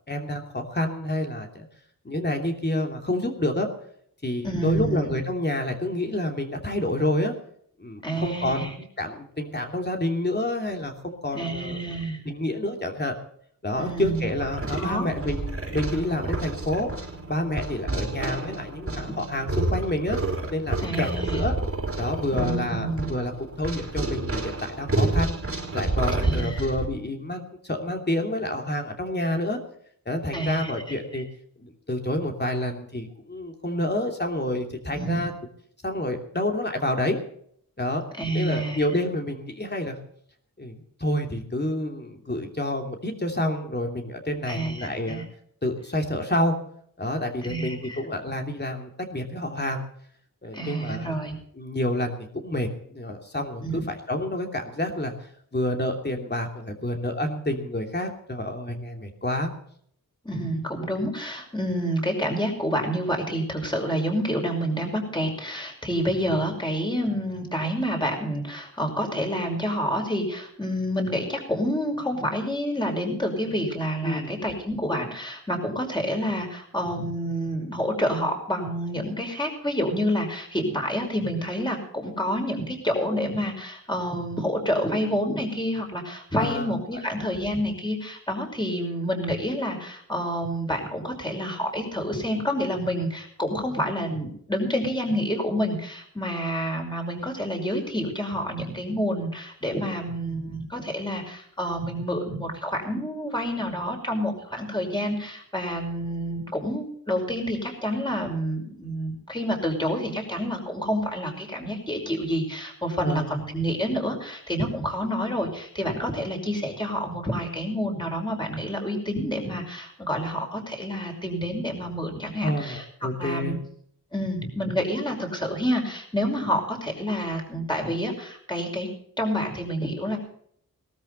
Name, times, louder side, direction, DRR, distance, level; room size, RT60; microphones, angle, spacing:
voice 1, 0.1-1.7 2.0-3.7 4.2-7.3 7.8-11.8 12.2-13.1 13.6-16.9 17.3-20.2 20.5-21.5 22.0-25.4 25.7-29.6 30.1-31.3 31.6-35.3 35.8-37.2 37.8-38.0 38.3-40.0 40.6-45.2 45.6-46.6 47.0-49.8 50.4-51.1 51.6-55.1 55.5-59.5 74.0-74.3 86.4-87.3 113.0-113.4 122.4-123.6, left 1 dB, 30° left, 3 dB, 3.0 m, -28 dB
voice 2, 4.4-5.1 8.0-8.7 11.3-12.2 13.8-14.3 14.7-15.1 20.8-21.4 22.3-23.1 26.2-26.6 30.3-31.2 34.9-35.3 38.2-38.8 44.5-45.2 47.4-48.0 50.5-51.4 53.6-53.9 60.2-122.8 123.2-123.6 124.1-128.9 129.2-130.2, equal, 15° left, 2 dB, 5.7 m, -28 dB
sound 1, 13.7-26.9, right 2 dB, 40° right, 3.2 m, -29 dB
19.5 x 13.0 x 4.2 m, 0.64 s
wide cardioid pair, 80°, 35 cm